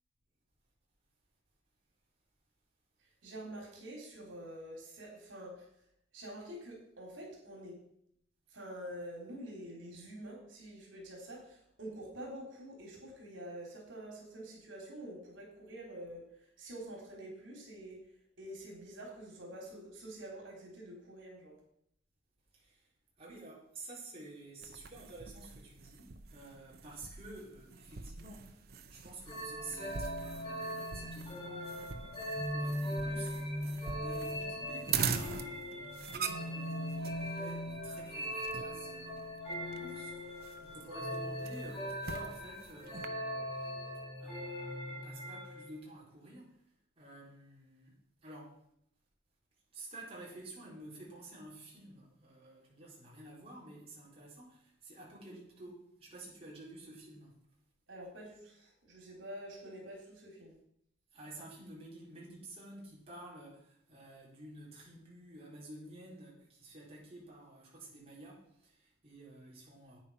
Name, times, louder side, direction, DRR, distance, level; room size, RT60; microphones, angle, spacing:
voice 1, 3.2-5.7 6.1-7.8 8.5-16.2 16.6-18.0 18.4-21.5 57.9-60.5, right 1 dB, 75° right, -1 dB, 4.0 m, -47 dB
voice 2, 22.5-22.9 23.2-46.6 47.0-48.0 48.2-48.6 49.7-57.4 61.1-70.0, right 2 dB, 30° right, -6 dB, 4.2 m, -51 dB
sound 1, 24.6-43.1, right 6 dB, 55° right, 0.8 m, -43 dB
sound 2, 29.3-45.7, equal, 25° left, 4.7 m, -40 dB
9.4 x 9.1 x 5.8 m, 0.72 s
head